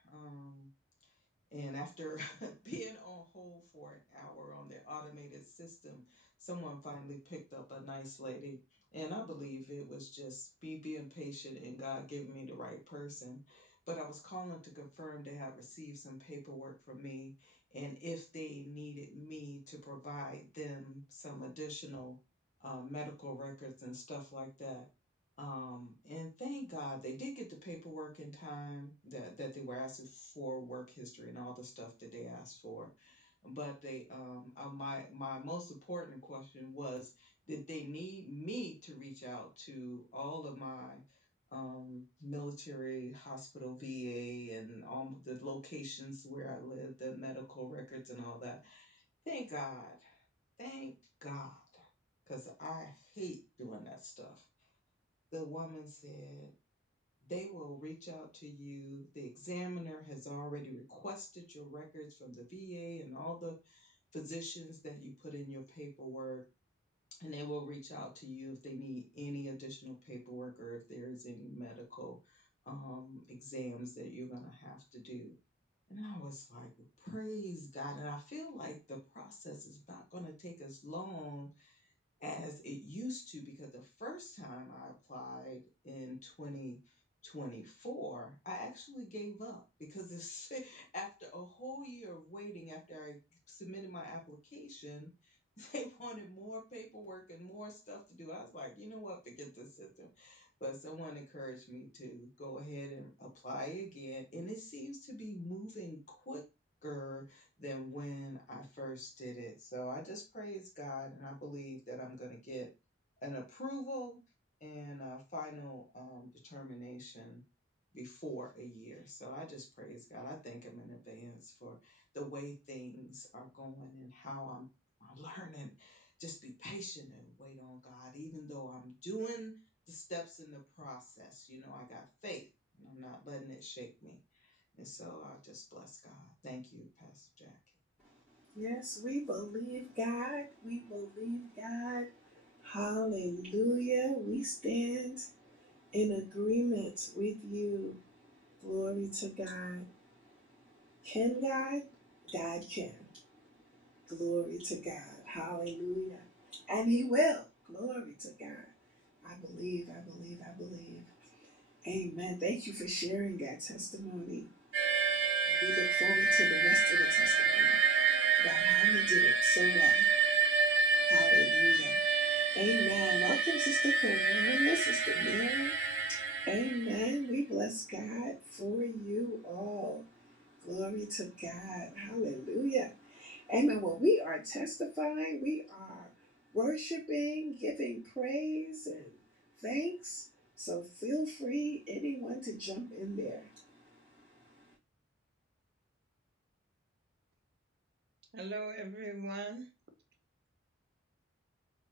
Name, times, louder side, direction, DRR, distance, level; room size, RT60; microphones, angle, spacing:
voice 1, 0.1-0.7 1.5-8.6 8.9-22.2 22.6-24.9 25.4-41.2 41.5-50.2 50.6-50.9 51.2-51.9 52.3-54.4 55.3-56.5 57.3-66.4 67.2-75.3 75.9-76.7 77.0-81.8 82.2-86.8 87.2-93.2 93.5-106.4 106.8-112.7 113.2-114.2 114.6-117.4 117.9-124.7 125.0-129.5 129.9-132.5 132.8-137.6, equal, 40° left, -1 dB, 1.3 m, -45 dB
voice 2, 138.5-150.4 150.7-152.0 152.2-153.4 154.1-158.7 159.2-161.5 161.8-165.0 165.4-186.1 186.5-189.2 189.6-190.2 190.6-194.6, equal, 5° right, -14 dB, 2.7 m, -36 dB
sound 1, 164.7-177.1, right 4 dB, 80° right, 1.1 m, -28 dB
voice 3, 198.3-199.7, right 2 dB, 55° right, 5 dB, 0.8 m, -40 dB
4.4 x 4.0 x 2.9 m, 0.27 s
head